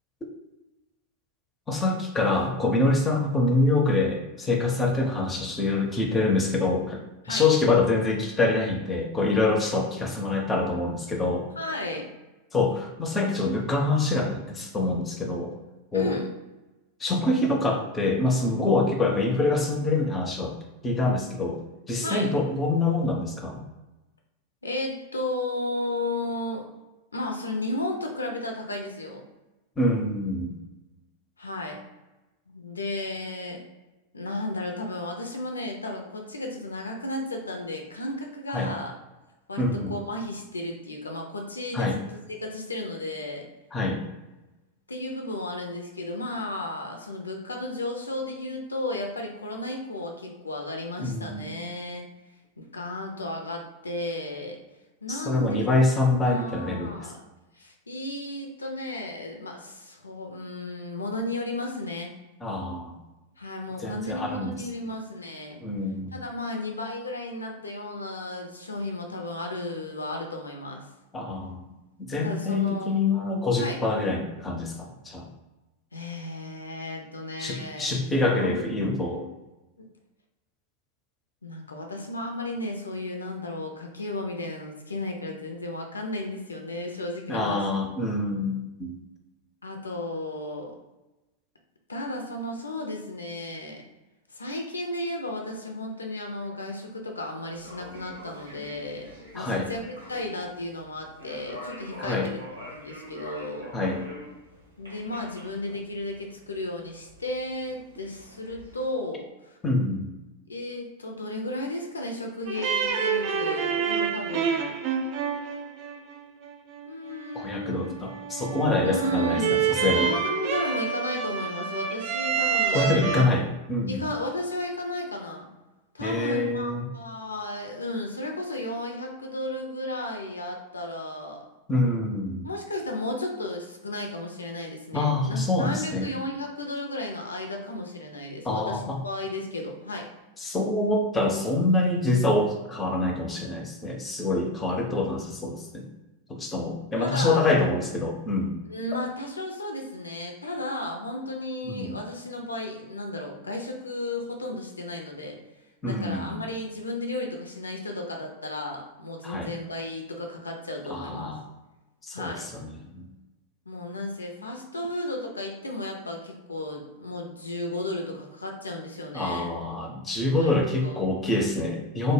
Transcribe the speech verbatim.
さっきから、こう、みのりさんがこうニューヨークで生活されてる話をちょっといろいろ聞いてるんですけど、正はい。直まだ全然聞き足りないんで、こう、いろいろちょっと聞かせてもらえたらと思うんですけど、はい。そう、まあ、さっきちょっと物価の話が出てたと思うんですけど、こう、うん。食費とかって、まあ、向こうは結構やっぱインフレが進んでるみたいな話は聞いたんですけど、実はい。際ど、どんなもんなんですか？えーっと、まあ、その日本と比べたら高いですよ。うん、はい。で、なんだろう、多分私もね、多分こっちがちょっと長くなっちゃったんで、感覚はい。がうん、割とこう麻痺してるっていうか、まあ、こっちはい、にずっと生活してるので、はい、っていう部分はあるんですけど、まあ、その物価の上昇で言うと、やっぱりコロナ以降は結構上がりましたうん。ね。ガーンと上がって、なそれも2ん倍、さんばいみたいなレベルですか？か、いいとね、まあ、そう、うん、ものによりますね。ああ、はい、もう全然あ完全にもるんですね。のによりますね。うん。ただまあ、にばいぐらいになったような商品も多分あるはあると思います。ああ、ただそ全体的にの、ははい。ごじゅっパーセントぐらいの感じですか？じゃあ、えーっと出、出ね、費額で言うと、なんか私もあんまりね、そういうなんだろう、家計簿みたいなのつけないから全然わかんないんですよね、正直な話。ああ、うん、あと、ただそのそうですね、最近で言えば私本当にあの外食とかあんまりしなくなったので、まあはい、節約したいなっていうのもあって、ちょっと控はい、えてるんですけど、はい、で、まあ自分でできるだけ作るようにして、ですると、うん、えーと、どれぐらいですかね、食費全部。でも多分、うーん、ごひゃくドルとか、そこまで安くならないですか、さすがに。ごひゃくドルぐらいもいかないと思います。私、多分、ごひゃくドルいかない。うん。いか、私はいかないかな。へ多分、まえ、あ、うん、それこそよんひゃくドルぐらいあったら、うん。もしかしたらもうちょっと少ないかもしれないですね。ああ、なんかそうなんですさんびゃく、ね。よんひゃくドルぐらいの間かもしれないです。ああ、あ、私の場合ですけど。はい。そう思ったらそんなに実は大きく変わらないかもしれないですね。すごい変わるってことなさそうですね。どっちとも。いや、まあ多少高いとただ、思うんですけど。うん。まあ多少そうですね。ただ、本当にうん。私の場合、なんだろう、外食ほとんどしてないので、うだからあんまん。り自分で料理とかしない人とかだったら、もう全はい。然倍とかかかっちゃうと思います。ああ、そうではい。すよね。もうなんせ、ファストフードとか行ってもやっぱ結構もうじゅうごドルとかかかっちゃうんですよね。ああ、じゅうごドル結構大きいですね。日本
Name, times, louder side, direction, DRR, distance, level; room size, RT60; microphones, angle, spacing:
voice 1, 1.7-11.5 12.5-15.5 15.9-16.2 17.0-20.6 20.8-21.6 21.9-23.6 29.8-30.6 38.5-38.7 39.6-40.0 41.7-42.0 43.7-44.0 51.0-51.5 55.1-57.0 62.4-63.0 63.8-64.6 65.6-66.2 71.1-71.6 72.0-75.3 77.4-79.3 87.3-89.0 99.3-99.7 102.0-102.3 103.7-104.0 109.6-110.1 117.3-120.1 122.7-124.1 126.0-126.9 131.7-132.5 134.9-136.1 138.4-139.0 140.4-145.9 146.3-148.6 151.6-152.0 155.8-156.4 159.2-159.5 160.9-161.4 162.1-163.1 169.1-172.1, left 2 dB, 15° left, 2 dB, 0.4 m, -25 dB
voice 2, 11.6-12.0 15.9-16.3 22.0-22.3 24.6-26.6 27.1-29.2 31.4-31.8 32.5-33.6 34.1-38.9 39.5-43.5 44.9-52.1 52.6-54.6 55.0-55.7 56.2-57.2 57.5-62.1 63.4-65.6 66.1-70.9 72.2-72.9 73.6-73.8 75.9-77.9 78.3-79.3 81.4-87.6 89.6-90.7 91.9-93.8 94.3-99.1 99.3-103.7 104.8-109.6 110.5-114.7 116.8-117.9 118.8-119.6 119.9-122.9 123.9-125.5 125.9-131.5 132.4-140.1 147.0-147.5 148.7-155.4 155.9-161.3 162.1-162.4 163.7-169.5 170.4-170.6 170.8-171.0, left 1 dB, 75° left, 2 dB, 0.4 m, -34 dB
sound 1, 97.5-108.8, left 1 dB, 80° right, 0.7 m, -45 dB
sound 2, 112.5-123.2, right 7 dB, 40° right, 0.3 m, -28 dB
2.0 x 2.0 x 3.2 m, 1.1 s
figure-of-eight pair, 90°, 0 cm